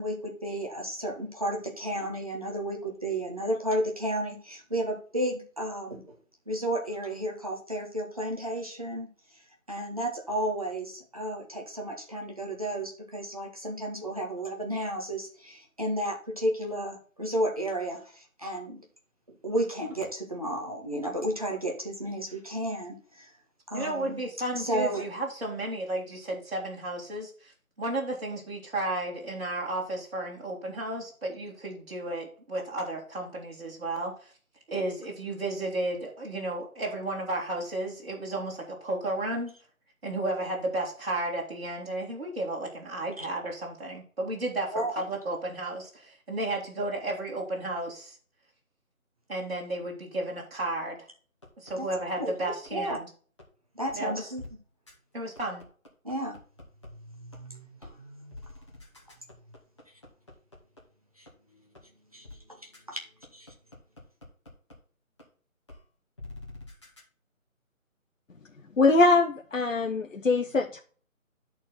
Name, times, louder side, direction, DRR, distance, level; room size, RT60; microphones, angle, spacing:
voice 1, 0.0-6.2 6.5-9.4 9.7-18.8 19.3-23.3 23.7-24.2 24.5-25.0 44.7-44.9 51.7-51.9 52.2-52.3 52.7-53.0 53.7-54.4 56.0-56.4 56.9-58.4 61.2-61.3 62.1-63.0 63.3-63.5, right 1 dB, 25° right, 0 dB, 1.1 m, -33 dB
voice 2, 23.7-34.1 34.7-39.5 40.0-48.2 49.3-51.1 51.6-53.1 53.9-54.3 55.1-55.6, right 2 dB, 45° right, -4 dB, 2.4 m, -33 dB
sound 1, 51.4-52.9 53.4-53.5 53.9-54.0 54.4-54.5 54.9-55.0 55.3-56.9 57.3-57.4 57.8-57.9 58.3-60.8 61.3-61.4 61.7-61.8 62.2-62.4 62.7-62.8 63.2-64.7 65.2-65.3 65.7-65.8 66.2-67.0, left 2 dB, 20° left, 1.5 m, -46 dB
voice 3, 68.8-70.8, left 3 dB, 65° left, 2 dB, 1.0 m, -22 dB
12.0 x 4.4 x 4.1 m, 0.42 s
figure-of-eight pair, 170°, 42 cm